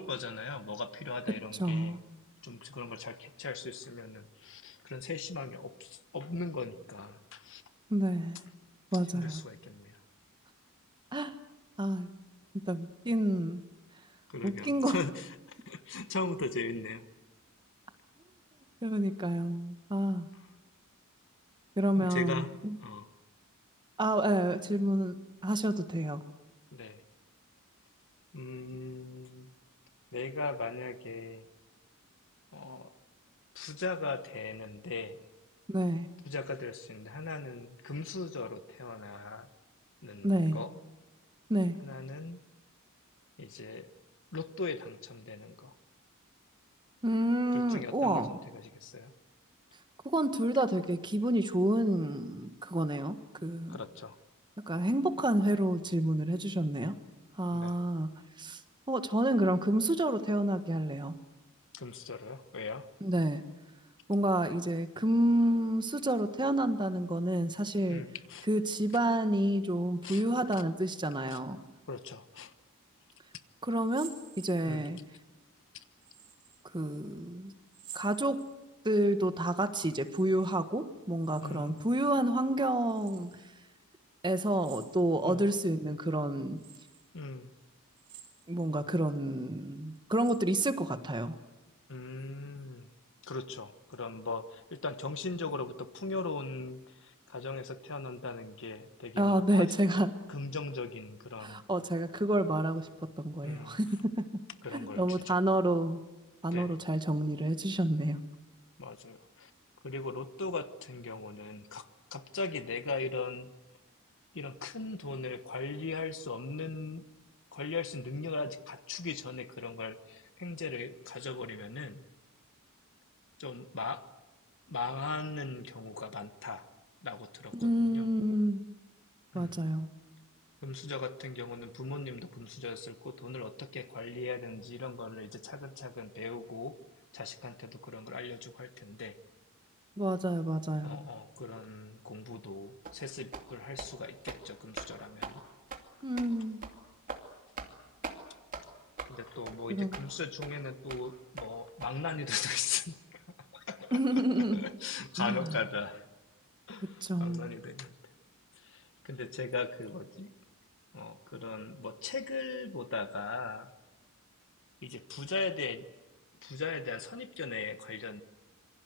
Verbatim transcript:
거잖아요. 뭐가 필요하다 이런 그쵸. 게 좀 그런 걸 잘 캐치할 수 있으면은 그런 세심함이 없, 없는 거니까. 네, 맞아요. 힘들 수가 있겠네요. 아, 진짜 웃긴 그러게요. 웃긴 거. 처음부터 재밌네요. 그러니까요. 아, 그러면 제가 어, 아, 네, 질문하셔도 돼요. 네, 음, 내가 만약에 어, 부자가 되는데 네, 부자가 될 수 있는데 하나는 금수저로 태어나는 네, 거, 네. 하나는 이제 로또에 당첨되는 거. 둘 음, 중에 어떤 걸 우와. 선택하시겠어요? 그건 둘 다 되게 기분이 좋은 그거네요. 그 그렇죠. 약간 행복한 회로 질문을 해주셨네요. 네, 아, 어, 저는 그럼 금수저로 태어나게 할래요. 금수저로요? 왜요? 네. 뭔가 이제 금수저로 태어난다는 거는 사실 음, 그 집안이 좀 부유하다는 뜻이잖아요. 그렇죠. 그러면 이제 음, 그 가족들도 다 같이 이제 부유하고 뭔가 그런 음, 부유한 환경에서 또 음, 얻을 수 있는 그런 음, 뭔가 그런 그런 것들이 있을 것 같아요. 음, 그렇죠. 그럼 뭐 일단 정신적으로부터 풍요로운 가정에서 태어난다는 게 되게 아, 네, 확 제가 긍정적인 그런 어 제가 그걸 말하고 싶었던 거예요. 음, 그런 걸 너무 주죠. 단어로 단어로 네, 잘 정리를 해주셨네요. 맞아요. 그리고 로또 같은 경우는 가- 갑자기 내가 이런 이런 큰 돈을 관리할 수 없는 관리할 수 있는 능력을 아직 갖추기 전에 그런 걸 횡재를 가져버리면은 좀 마, 망하는 경우가 많다라고 들었거든요. 음, 음, 맞아요. 금수저 같은 경우는 부모님도 금수저였을 거고 돈을 어떻게 관리해야 되는지 이런 거를 이제 차근차근 배우고 자식한테도 그런 걸 알려주고 할 텐데 맞아요, 어, 맞아요. 어, 그런 공부도 세습을 할 수가 있겠죠, 금수저라면. 음, 근데 또 뭐 이제 그럼 금수저 중에는 또 뭐 망나니도 있으니까 간혹가다 그쵸. 망나니도 있는데. 근데 제가 그 뭐지 어, 그런 뭐 책을 보다가 이제 부자에 대해 부자에 대한 선입견에 관련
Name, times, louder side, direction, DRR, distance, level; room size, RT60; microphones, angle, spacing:
voice 1, 0.0-2.0 2.4-7.6 9.1-10.0 14.3-17.1 22.0-23.1 26.7-27.0 28.3-29.5 30.1-31.5 32.5-32.9 33.5-35.2 36.2-39.5 40.0-40.7 41.8-42.4 43.4-43.9 44.3-45.7 47.5-49.1 53.7-54.2 57.5-57.8 61.7-62.9 67.9-68.5 70.0-70.2 71.3-71.4 71.9-72.5 74.6-74.9 81.4-81.7 85.2-85.5 87.1-87.5 91.9-92.9 93.2-99.7 100.3-101.6 103.4-103.8 104.6-105.4 106.5-106.7 108.8-109.5 109.8-113.5 114.3-117.1 117.5-122.0 123.4-124.1 124.7-126.7 127.0-128.1 129.3-129.6 130.6-136.8 137.1-139.2 140.8-145.4 149.1-154.2 154.5-156.1 156.7-157.9 158.6-160.3 160.9-163.7 164.8-165.9 166.4-168.2, left 4 dB, 60° left, 12 dB, 1.3 m, -39 dB
voice 2, 1.6-2.0 7.9-8.4 8.9-9.4 11.1-11.4 11.8-12.1 12.7-13.6 14.4-15.0 18.8-20.3 21.8-22.8 24.0-25.2 25.4-26.2 35.7-36.1 40.2-40.6 41.5-41.8 47.0-48.4 50.0-53.2 53.4-53.8 54.7-56.9 57.4-58.6 58.9-61.1 63.0-63.4 64.1-68.0 68.5-71.6 73.6-75.0 76.7-77.5 77.9-78.4 78.8-83.3 84.2-86.6 88.5-91.4 99.2-100.1 101.4-104.3 104.7-106.0 106.4-108.2 127.5-128.6 129.3-129.9 140.0-141.0 146.0-146.6 149.7-150.0 153.9-154.6 155.2-155.6 157.0-157.5, right 1 dB, 20° right, 10 dB, 1.4 m, -29 dB
metal chain, 73.8-75.0 76.0-76.6 77.7-78.9 79.9-80.6 80.9-81.9 82.9-83.4 84.6-85.3 85.9-86.0 86.6-87.0 87.9-88.7 89.2-89.3 90.0-90.9, right 8 dB, 60° right, 6.3 m, -52 dB
sound 1, 142.8-143.0 143.3-143.5 143.8-143.9 144.2-144.4 144.8-144.9 145.2-145.4 145.7-145.8 146.2-146.3 146.6-146.8 147.1-147.2 147.6-147.7 148.0-148.2 148.5-148.6 149.0-149.1 149.5-149.6 149.9-150.1 150.4-150.5 150.9-151.0 151.4-151.5 151.8-151.9, right 4 dB, 40° right, 2.5 m, -41 dB
26.5 x 24.5 x 8.0 m, 1.1 s
head